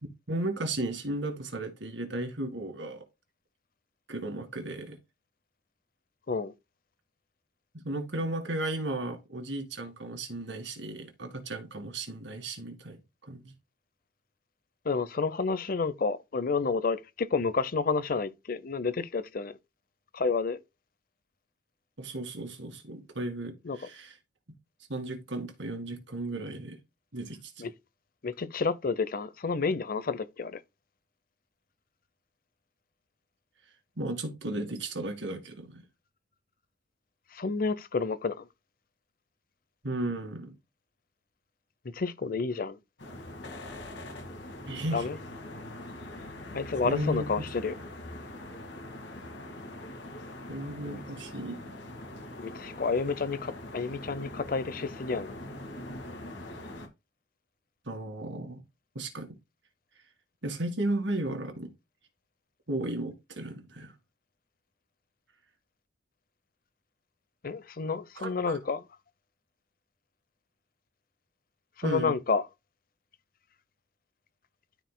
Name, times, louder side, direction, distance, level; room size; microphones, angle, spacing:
voice 1, 0.0-3.0 4.1-5.0 7.7-13.5 22.0-24.2 24.9-26.8 27.1-27.7 34.0-35.8 39.8-40.6 44.7-45.1 46.8-47.3 50.5-51.6 57.9-58.6 59.0-59.3 60.4-61.7 62.7-63.9 68.2-68.6 71.8-72.2, right 1 dB, 80° right, 1.9 m, -35 dB
voice 2, 14.9-19.5 20.1-20.6 23.6-23.8 27.6-27.7 28.2-30.6 37.3-38.5 41.9-42.8 44.9-45.2 46.5-47.7 50.9-51.0 52.4-55.3 67.4-68.8 71.8-72.4, left 4 dB, 50° left, 0.7 m, -30 dB
sound 1, 43.0-56.9, left 1 dB, 85° left, 1.9 m, -43 dB
13.0 x 4.7 x 2.2 m
head